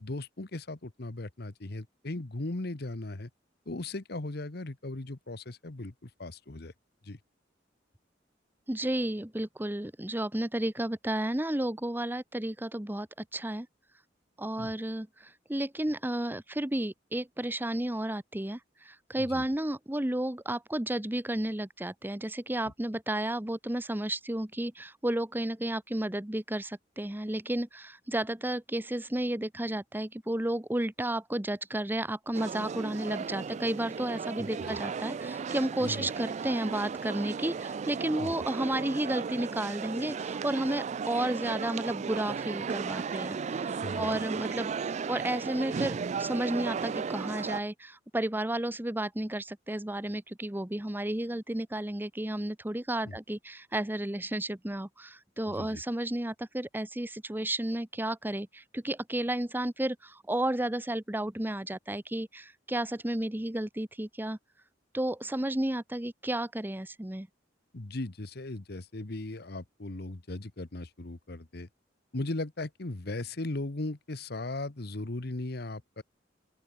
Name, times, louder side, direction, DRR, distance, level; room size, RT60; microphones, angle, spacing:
voice 1, 0.0-3.3 3.7-6.7 7.0-7.2 14.6-14.7 19.2-19.4 34.4-34.8 35.8-36.1 38.2-38.3 43.8-44.2 53.0-53.2 55.5-55.8 67.7-71.7 72.1-76.0, left 2 dB, 60° left, 1.3 m, -38 dB
voice 2, 8.7-13.7 14.4-43.7 44.0-64.4 64.9-67.3, right 1 dB, 10° right, 0.9 m, -32 dB
sound 1, 32.3-47.6, right 5 dB, 40° right, 0.4 m, -35 dB
open air
head